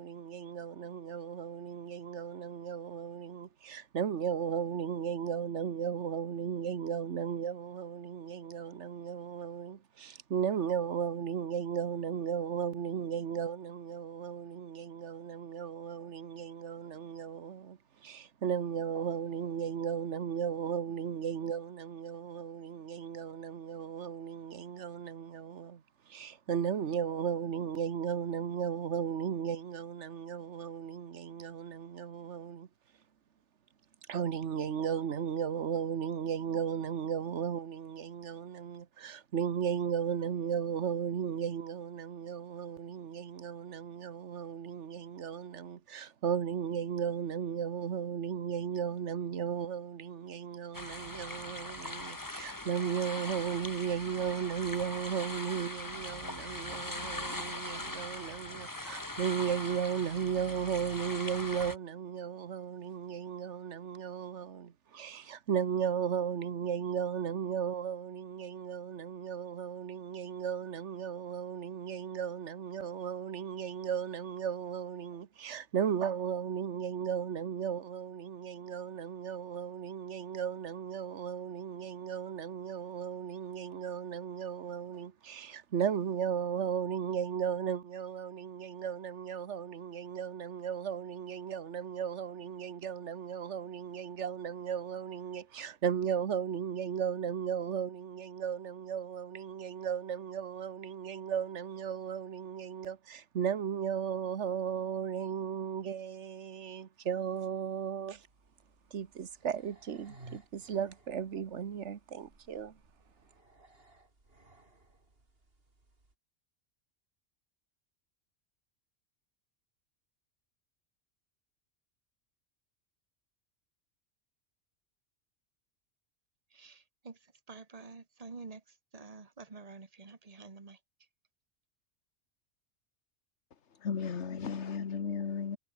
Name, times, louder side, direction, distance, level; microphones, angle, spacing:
voice 1, 0.0-32.7 34.1-108.3 108.9-112.8, right 8 dB, 75° right, 1.5 m, -35 dB
sound 1, 50.7-61.8, left 2 dB, 15° left, 1.8 m, -41 dB
sound 2, 108.1-116.1, right 2 dB, 55° right, 4.0 m, -59 dB
voice 2, 126.5-130.8, right 4 dB, 30° right, 1.5 m, -49 dB
voice 3, 133.7-135.6, left 6 dB, 70° left, 1.7 m, -35 dB
omnidirectional pair, 1.2 m